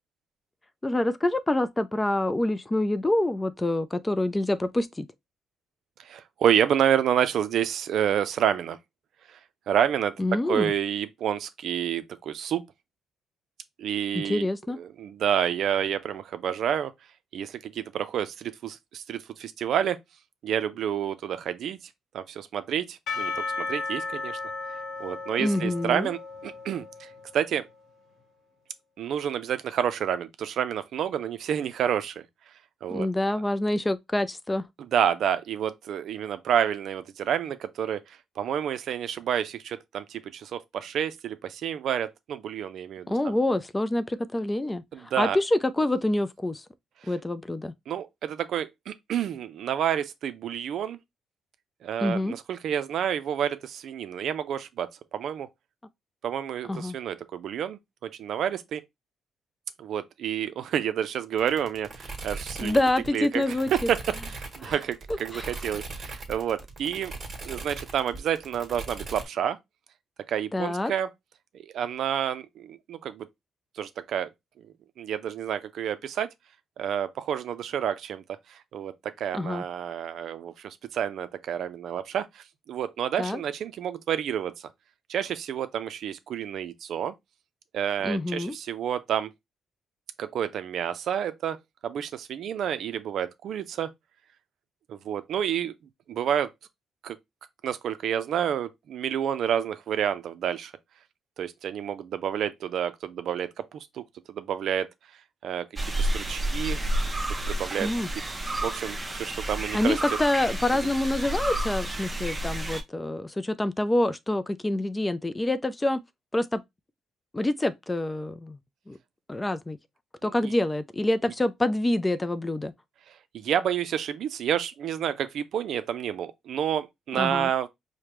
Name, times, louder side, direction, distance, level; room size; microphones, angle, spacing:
voice 1, 0.8-5.1 10.2-10.7 14.1-14.8 25.4-26.1 32.9-34.6 43.1-46.6 47.1-47.7 52.0-52.3 56.7-57.0 62.6-63.9 64.6-64.7 65.3-65.5 70.5-70.9 79.3-79.6 83.2-83.4 88.0-88.6 107.8-108.1 109.7-116.0 116.3-116.6 117.3-118.6 118.9-119.0 119.3-119.8 120.2-122.7 127.2-127.5, left 1 dB, 15° left, 0.4 m, -26 dB
voice 2, 6.0-8.8 9.3-9.4 9.7-10.1 10.5-12.6 13.8-14.5 14.8-16.9 17.3-20.0 20.4-21.8 22.1-24.4 25.0-27.6 29.0-32.2 32.8-33.1 34.9-43.3 44.9-45.4 47.0-47.1 47.9-51.0 51.8-55.5 56.2-58.8 59.8-62.8 63.1-64.0 64.3-67.1 67.4-69.6 70.3-71.1 71.7-73.3 73.8-74.3 75.0-76.3 76.8-78.2 78.5-84.5 85.1-87.1 87.7-89.3 90.2-91.6 91.8-93.9 94.9-95.7 96.1-96.5 97.0-97.2 97.6-100.7 101.4-104.9 105.4-105.7 106.0-106.8 107.4-107.9 108.6-110.0 120.4-120.5 123.3-127.7, right 9 dB, 70° right, 0.5 m, -29 dB
Percussion / Church bell, 23.1-27.5, left 3 dB, 70° left, 1.0 m, -34 dB
sound 1, 61.4-69.2, right 3 dB, 40° right, 1.5 m, -39 dB
sound 2, 105.8-112.8, right 1 dB, 20° right, 0.7 m, -30 dB
4.9 x 2.2 x 3.0 m
cardioid pair, 90°, 0 cm